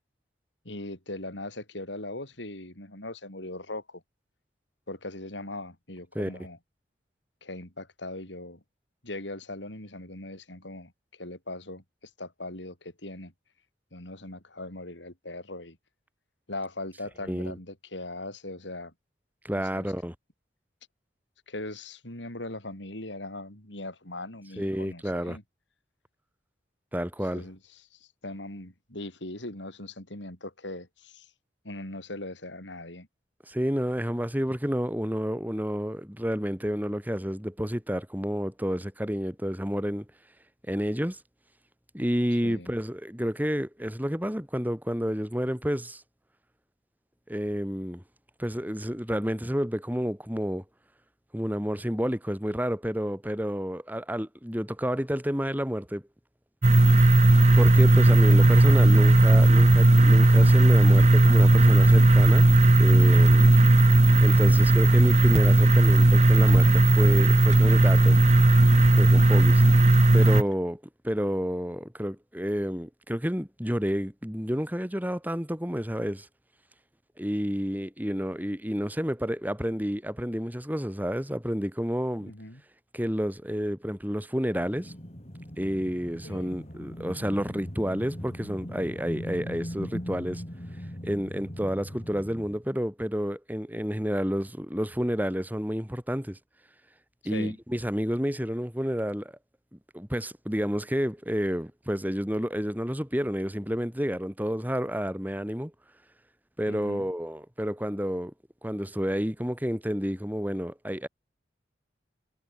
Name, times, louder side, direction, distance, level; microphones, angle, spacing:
voice 1, 0.6-4.0 4.9-6.6 7.4-8.6 9.0-11.8 12.2-13.3 13.9-15.8 16.5-18.9 19.5-19.9 21.5-25.4 27.3-27.6 28.0-31.3 31.6-33.1 42.4-42.7 63.4-63.8 68.1-68.2 82.2-82.6 86.2-86.6 97.2-97.6 106.7-107.1, left 2 dB, 80° left, 6.7 m, -40 dB
voice 2, 19.4-20.1 24.6-25.4 26.9-27.5 33.5-40.1 40.7-41.2 41.9-46.0 47.3-48.0 48.4-50.6 51.3-56.0 57.5-62.5 62.8-63.5 64.2-68.2 69.0-69.6 70.1-76.3 77.2-82.3 82.9-84.9 85.6-90.4 91.0-96.4 97.3-99.3 99.7-105.7 106.6-108.3 108.6-111.1, equal, 10° right, 3.7 m, -30 dB
sound 1, 56.6-70.4, right 2 dB, 35° right, 0.9 m, -17 dB
sound 2, 84.6-92.6, equal, 35° left, 5.3 m, -39 dB
head